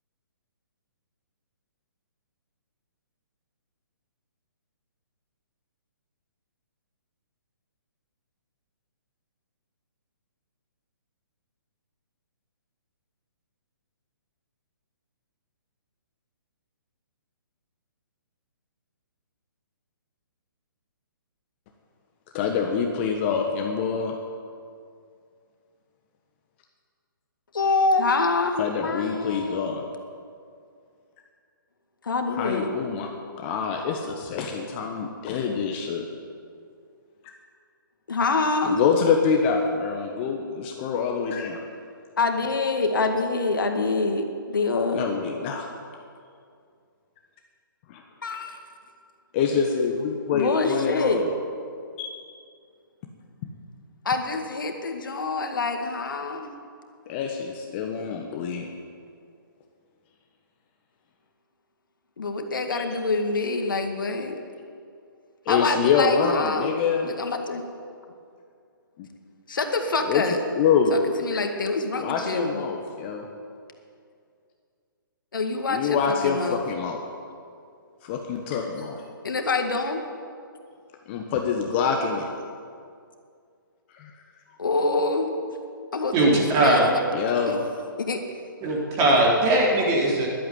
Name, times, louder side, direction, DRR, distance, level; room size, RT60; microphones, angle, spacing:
voice 1, 22.3-24.2 28.6-29.8 32.3-33.1 33.4-36.1 38.6-41.6 44.9-45.7 47.9-48.0 49.3-51.3 52.0-52.2 57.1-58.7 62.7-62.8 65.4-67.1 69.0-69.1 70.1-70.2 70.5-71.0 72.0-73.3 75.7-77.0 78.0-79.0 81.1-82.3 83.9-84.1 84.5-84.6 87.1-87.6, left 6 dB, 30° left, 2 dB, 1.4 m, -25 dB
voice 2, 27.5-29.8 32.0-32.7 38.1-38.8 42.2-45.1 48.2-48.6 50.3-51.3 54.1-56.6 58.0-58.5 62.2-64.4 65.5-66.8 67.0-67.7 69.5-70.4 70.9-72.7 75.3-76.0 76.2-76.6 79.2-80.0 84.6-85.3 85.9-87.0 87.5-87.6 88.0-88.4, left 3 dB, 65° left, 5 dB, 2.0 m, -26 dB
voice 3, 86.1-86.9 88.6-90.3, right 2 dB, 25° right, -3 dB, 3.9 m, -20 dB
12.5 x 12.0 x 9.4 m, 2.3 s
figure-of-eight pair, 130°, 12 cm